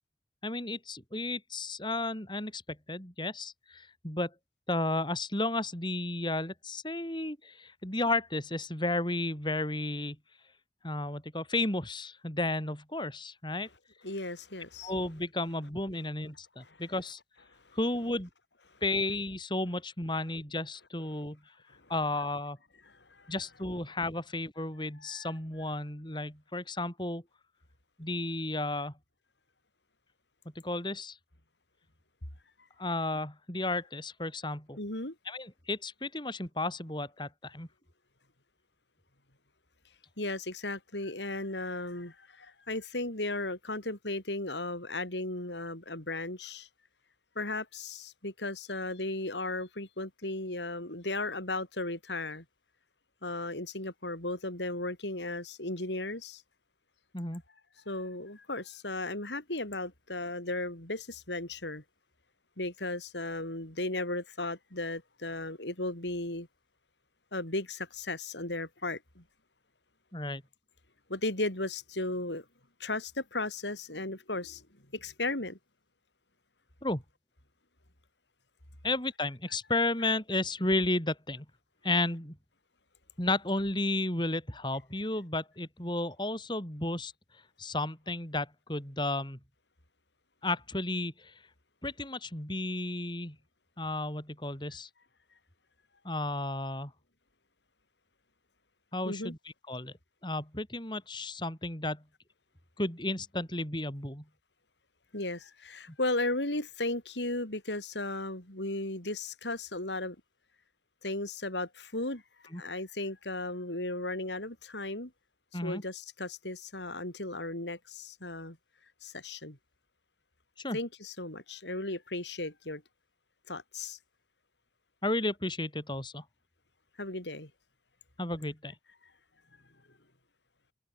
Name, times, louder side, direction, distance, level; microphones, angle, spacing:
voice 1, 0.4-4.3 4.7-10.2 10.8-13.7 14.8-17.2 17.7-18.3 18.8-21.4 21.9-22.6 23.3-27.2 28.0-28.9 30.6-31.2 32.8-34.8 35.3-37.7 57.1-57.4 70.1-70.4 76.8-77.0 78.8-81.4 81.8-82.4 83.2-87.1 87.6-89.4 90.4-91.3 91.8-93.4 93.8-94.9 96.0-96.9 98.9-99.4 99.7-99.9 100.2-102.0 102.8-104.2 112.5-112.6 115.5-115.8 120.6-120.8 125.0-126.2 128.2-128.7, left 2 dB, 25° left, 7.8 m, -33 dB
voice 2, 14.0-14.9 16.6-16.8 17.6-17.8 22.9-23.3 25.0-25.3 34.8-35.2 40.2-46.7 47.4-52.4 53.2-56.4 57.9-61.8 62.6-66.5 67.3-69.2 71.1-72.5 72.8-75.6 99.0-99.3 105.1-110.2 111.0-112.2 112.6-115.1 115.6-118.6 119.0-119.6 120.7-122.8 123.5-124.0 127.0-127.5, left 2 dB, 90° left, 7.5 m, -35 dB
head